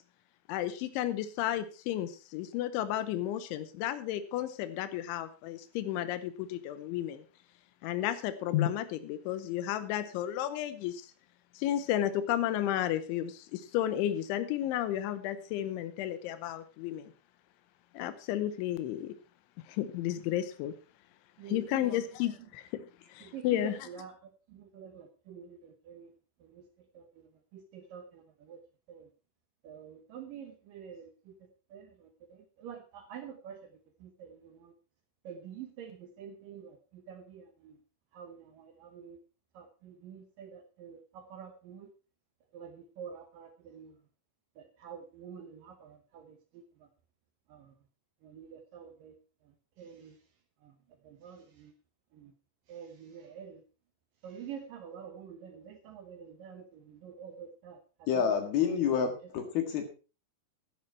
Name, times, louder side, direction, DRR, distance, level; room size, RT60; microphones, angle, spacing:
voice 1, 0.5-7.2 7.8-11.0 11.6-17.1 17.9-19.1 19.7-20.7 21.5-22.8 23.1-23.9, left 12 dB, 90° left, 13 dB, 3.2 m, -32 dB
voice 2, 21.4-22.0 23.2-24.2 24.5-26.1 26.4-26.6 26.9-28.6 28.9-29.0 29.6-31.3 31.7-33.6 34.0-34.7 35.3-37.7 38.1-39.2 39.6-41.9 42.5-43.9 44.6-46.4 47.5-47.7 48.2-49.1 49.8-50.2 50.6-50.7 51.0-51.7 52.1-52.3 52.7-53.6 54.2-57.8 58.2-58.3 58.9-59.0, right 8 dB, 80° right, 7 dB, 2.0 m, -47 dB
voice 3, 58.1-59.8, left 7 dB, 60° left, 6 dB, 3.3 m, -28 dB
13.0 x 10.5 x 4.5 m, 0.33 s
omnidirectional pair, 5.4 m